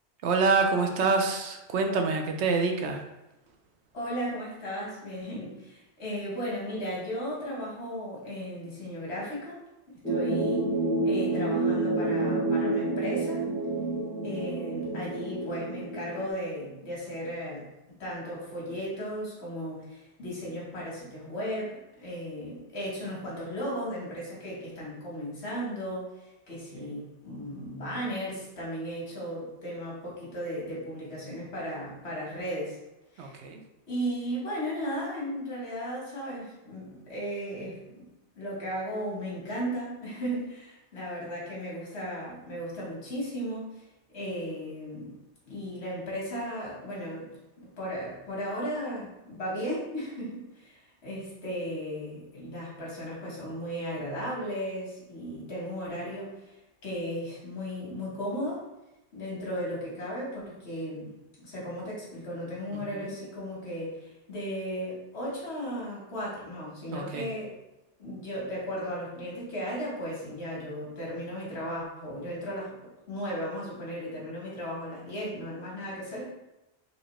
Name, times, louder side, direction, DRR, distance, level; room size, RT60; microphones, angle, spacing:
voice 1, 0.2-3.0 26.8-27.0 33.2-33.6 62.7-63.1 66.9-67.3, right 4 dB, 85° right, 4 dB, 0.9 m, -27 dB
voice 2, 3.9-9.6 10.1-10.7 11.0-13.4 14.2-17.7 18.0-32.8 33.1-33.4 33.9-38.1 38.3-43.8 44.1-45.2 45.5-47.3 47.6-56.6 56.8-58.7 59.1-67.5 68.0-72.7 73.1-76.2, equal, 75° left, -5 dB, 1.5 m, -35 dB
sound 1, 10.0-16.3, right 2 dB, 5° left, 0.8 m, -28 dB
4.1 x 2.6 x 3.0 m, 0.96 s
omnidirectional pair, 1.1 m